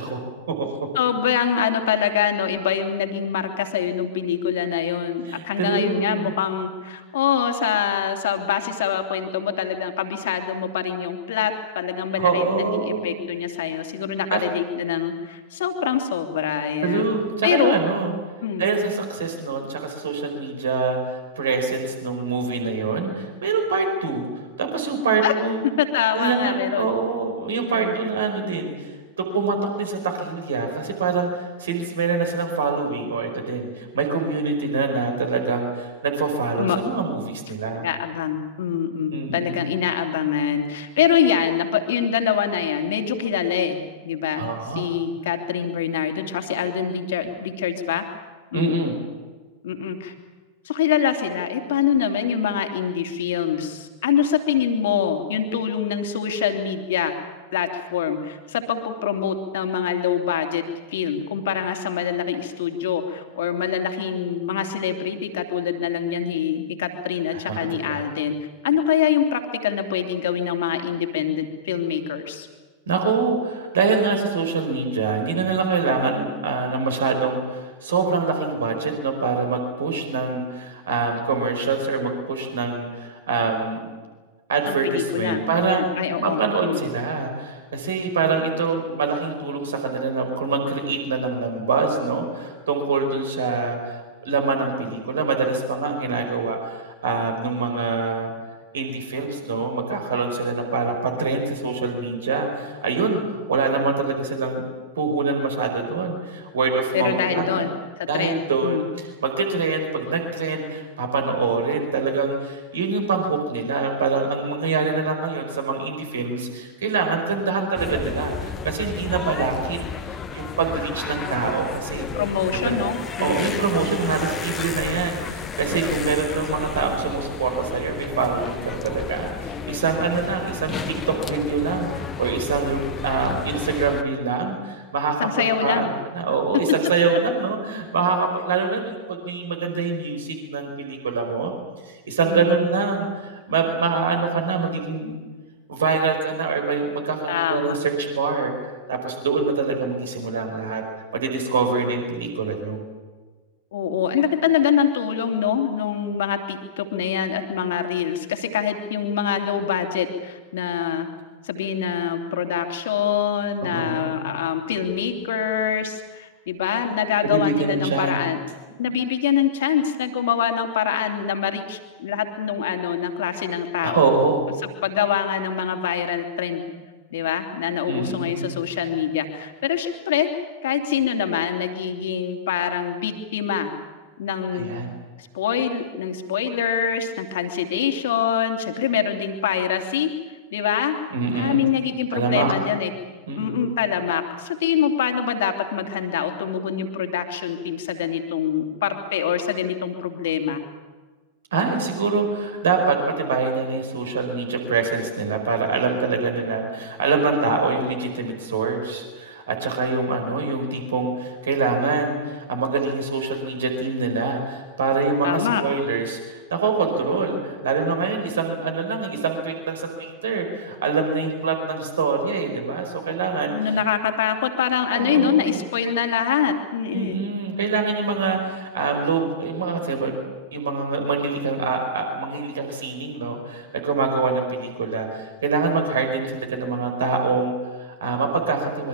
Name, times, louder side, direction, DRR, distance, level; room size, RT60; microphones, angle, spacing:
voice 1, 0.0-0.9 5.3-6.3 12.2-13.1 14.3-14.4 16.8-18.1 18.6-24.3 24.6-25.6 26.1-37.9 39.1-39.7 44.4-44.9 48.5-49.0 67.3-68.0 72.9-83.9 84.5-85.8 86.2-98.3 98.7-104.7 105.0-107.6 108.1-119.8 120.1-122.1 122.5-122.8 123.2-130.8 131.1-135.3 135.6-135.9 136.1-141.5 141.8-145.1 145.7-150.8 151.1-152.8 163.6-164.3 167.2-168.2 173.8-174.5 177.8-178.6 184.5-184.9 191.1-191.6 192.1-192.5 193.3-193.6 201.5-223.5 224.9-225.6 226.9-230.1 230.5-238.9, right 4 dB, 65° right, 5 dB, 4.9 m, -25 dB
voice 2, 0.9-17.1 17.4-17.8 18.4-18.7 25.2-25.3 25.6-26.9 27.7-28.0 36.6-36.8 37.8-48.0 48.5-48.8 49.6-50.1 50.6-57.1 57.5-68.4 68.6-72.5 84.7-86.8 106.9-107.7 108.0-108.9 122.1-123.5 135.2-135.9 142.2-142.7 147.3-147.8 153.7-161.1 161.4-168.4 168.8-174.0 174.6-176.7 177.1-180.3 180.6-183.7 184.2-184.7 185.2-190.1 190.5-191.0 191.3-192.9 193.4-200.6 215.2-215.6 223.5-227.2, left 9 dB, 60° left, 6 dB, 2.8 m, -24 dB
sound 1, 117.7-134.0, left 6 dB, 20° left, 1.3 m, -33 dB
25.5 x 23.5 x 7.4 m, 1.4 s
figure-of-eight pair, 90°, 0 cm